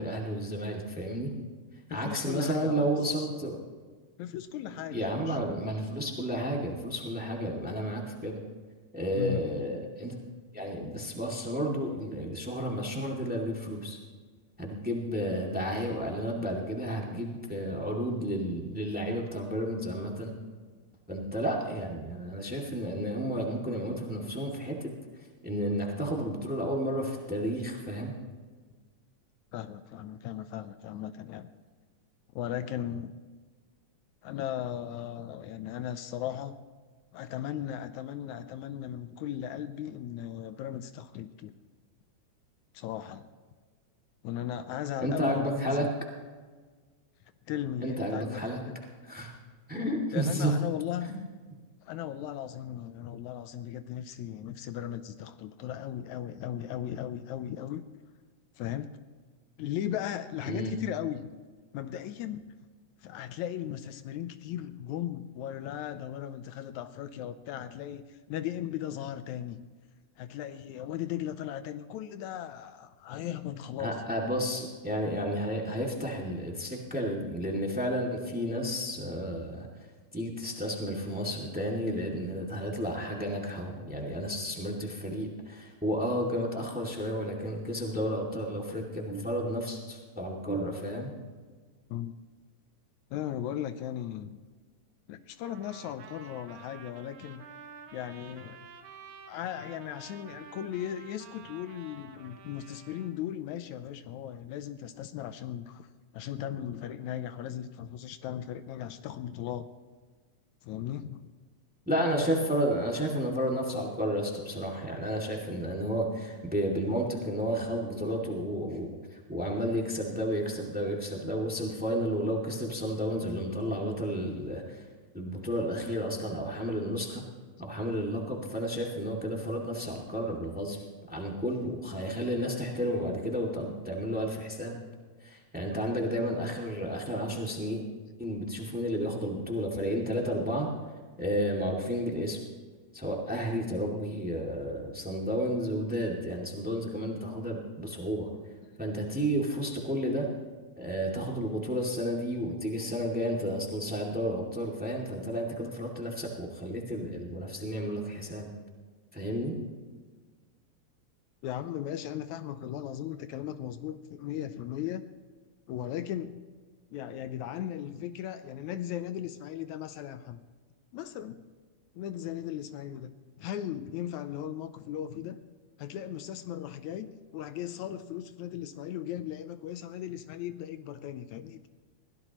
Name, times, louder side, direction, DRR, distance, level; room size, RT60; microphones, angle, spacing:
voice 1, 0.0-1.3 1.9-3.6 4.9-8.4 8.9-10.2 10.5-14.0 14.6-20.3 21.1-24.9 25.4-28.2 45.0-45.9 47.8-48.6 49.0-49.3 49.7-50.5 51.0-51.2 60.4-60.7 73.8-79.7 80.1-91.1 111.8-119.0 119.3-124.8 125.1-127.2 127.6-130.8 131.1-134.7 135.2-137.8 138.2-140.7 141.2-142.4 142.9-148.3 148.8-150.3 150.8-158.5 159.1-159.5, equal, 5° right, -1 dB, 1.7 m, -32 dB
voice 2, 1.9-3.3 4.2-5.4 9.2-9.5 29.5-31.5 32.4-33.1 34.2-36.6 37.1-41.5 42.7-43.3 44.2-45.9 47.5-48.8 50.1-51.1 51.8-57.8 58.6-58.9 59.6-61.3 61.7-62.5 63.0-69.6 70.2-74.0 91.9-92.1 93.1-94.4 95.1-97.4 97.9-98.6 99.3-105.9 106.1-109.7 110.6-111.2 148.6-148.7 161.4-165.1 165.7-166.4 166.9-170.4 170.9-171.4 172.0-175.4 175.8-181.7, left 11 dB, 80° left, 11 dB, 2.0 m, -37 dB
Trumpet, 95.4-103.1, right 6 dB, 85° right, 2.6 m, -50 dB
22.5 x 16.5 x 3.0 m, 1.5 s
omnidirectional pair, 3.4 m